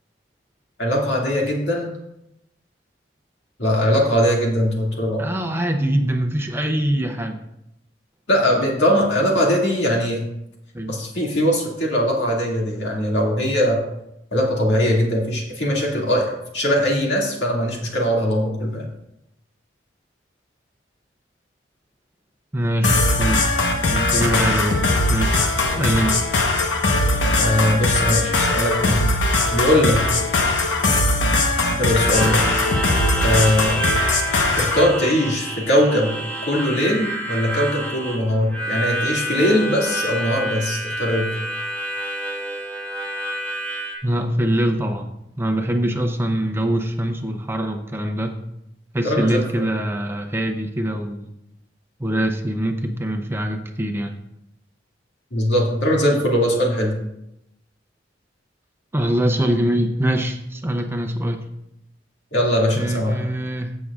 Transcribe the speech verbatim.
علاقة عادية جدا. لا، علاقة عادية جدا تعتبر. اه عادي جدا مفيش اي حاجه. لا، ب- طبعا علاقة عادية دي يعني، طيب. بس في في وصف كتير للعلاقة العادية دي، يعني لو هي علاقة طبيعية جدا، مفيش في مشاكل اه شبه أي ناس، فأنا ما عنديش مشكلة أقعد لهم كل ده. ماشي طيب. انت كده ماشي. اسأل انت. آه بص يا باشا، أسألك. بيقول لك، ده السؤال، آه تختار تعيش في كوكب كله ليل ولا كوكب كله نهار؟ يعني تعيش في ليل بس أو نهار بس، تختار إيه؟ لا في الليل طبعا، ما بحبش اصلا جو الشمس والحر والكلام ده. بحس كلام الليل كده سهل. هادي كده و... وراسي، ممكن تعمل فيه حاجات كتير يعني. بالظبط، أنت راجل زي الفل، والله سؤال حلو. والله سؤال جميل. ماشي اسألك انا سؤال. يلا يا باشا، أنا سامعك. أه...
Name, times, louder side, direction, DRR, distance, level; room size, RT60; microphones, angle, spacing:
voice 1, 0.8-1.9 3.6-5.3 8.3-10.2 10.9-13.8 14.3-18.9 27.4-29.0 29.5-30.0 31.7-32.5 33.2-33.8 34.6-36.1 36.5-41.3 49.0-49.7 55.3-57.0 62.3-63.2, equal, 70° left, -2 dB, 2.3 m, -20 dB
voice 2, 5.2-7.4 10.7-11.0 22.5-23.4 23.8-24.8 25.1-25.4 25.8-26.1 44.0-45.1 45.4-48.4 48.9-51.3 52.0-54.1 58.9-61.4 62.7-63.8, right 1 dB, 15° right, 4 dB, 0.6 m, -23 dB
sound 1, 22.8-34.8, left 2 dB, 90° left, 1.2 m, -20 dB
Harmonica, 32.1-44.0, right 1 dB, 5° left, 1.6 m, -28 dB
15.5 x 6.3 x 2.4 m, 0.83 s
head